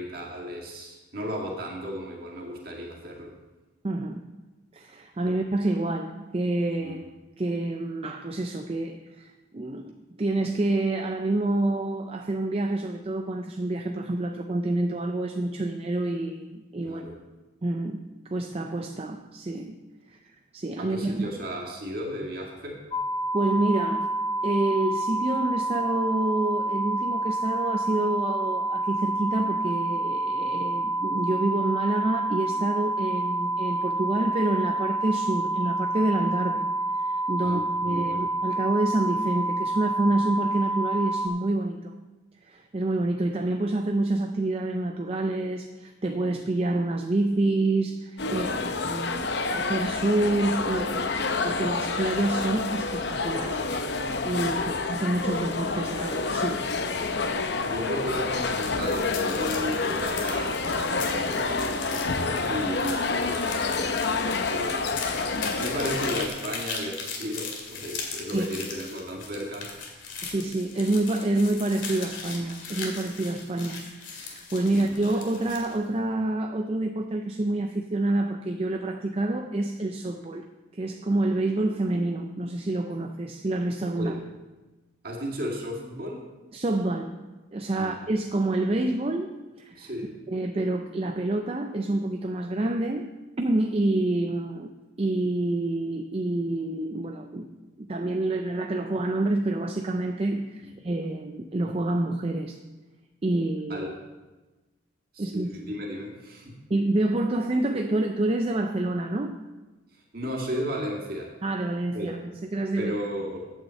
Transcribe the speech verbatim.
tal, es, no lo hago tanto como igual me gustaría hacerlo. Ajá. A mí me pasa igual, que, que, mm, pues eso, que mm, tienes que ahora mismo hacer un viaje, sobre todo cuando haces un viaje, por ejemplo, a otro continente o algo, es mucho dinero y, y bueno, Claro. mm, cuesta, cuesta, sí. Sí, a ¿A mí qué me- sitios has ido de viaje? Pues mira, el sitio donde he estado, el último que he estado ha sido aquí cerquita porque eh, yo vivo en Málaga y he estado en, en Portugal, pero en la parte sur, en la parte del Algarve, Ah, muy donde, bueno. al Cabo de San Vicente, que es una zona, es un parque natural y es muy bonito. Es muy bonito y también puedes hacer muchas actividades naturales, te puedes pillar unas bicis, eh, hacer surf, eh, porque las playas son espectaculares y se hacen muchos deportes ahí, sí. Yo la verdad es que he estado en, en Portugal y muy parecido a España el estilo, pues es lo que tiene Sí, tenerlo tan cerca. sí, sí, es muy, pa- es muy parecido a España, es muy parecido a España. Pues mira, yo otra, otra, otro deporte al que soy muy aficionada porque yo lo he practicado es el softball, que es como el béisbol femenino. No sé si lo conoces, si lo has visto alguna vez. Joder, ¿has dicho el softball? Softball, o sea, Ah, es como el béisbol, sí. eh, pero la pelota es un poquito más grande y, y- y, bueno, también es verdad que lo juegan hombres, pero básicamente eh, lo juegan mujeres. Y, Al, sí, es- dime, dime. y veo por tu acento que tú eres, tú eres de Barcelona, ¿no? No, soy de Valencia, Ah, de Valencia, pero, pensé que eras de... pero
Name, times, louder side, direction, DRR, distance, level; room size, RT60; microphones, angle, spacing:
voice 1, 0.0-3.3 5.3-5.4 6.8-7.0 16.8-17.2 20.8-22.8 37.4-38.2 48.3-48.7 54.4-54.8 57.7-61.8 62.4-64.9 65.6-69.7 74.7-74.8 84.0-84.2 85.0-86.2 87.8-87.9 89.8-90.2 100.6-100.7 103.7-104.0 105.1-106.5 109.9-111.3 111.9-112.2 112.8-113.5, equal, 50° right, -2 dB, 2.1 m, -34 dB
voice 2, 3.8-4.2 4.7-7.0 7.4-9.9 10.2-17.0 17.6-19.8 20.1-20.2 20.5-21.3 23.3-24.1 24.4-36.7 36.9-42.0 42.4-48.5 48.8-53.8 54.2-56.6 68.3-68.5 70.2-73.8 74.1-80.5 80.7-84.2 86.5-87.1 87.5-89.9 90.3-93.1 93.4-94.7 95.0-97.5 97.8-102.6 103.2-103.9 105.2-105.5 106.7-109.4 111.4-112.2 112.5-112.9, right 2 dB, 30° right, 5 dB, 0.4 m, -27 dB
sound 1, 22.9-41.3, right 2 dB, 25° left, 0.5 m, -28 dB
sound 2, 48.2-66.3, left 3 dB, 60° left, 0.7 m, -28 dB
sound 3, 58.4-75.8, left 4 dB, 85° left, 2.2 m, -38 dB
8.7 x 6.3 x 7.5 m, 1.2 s
head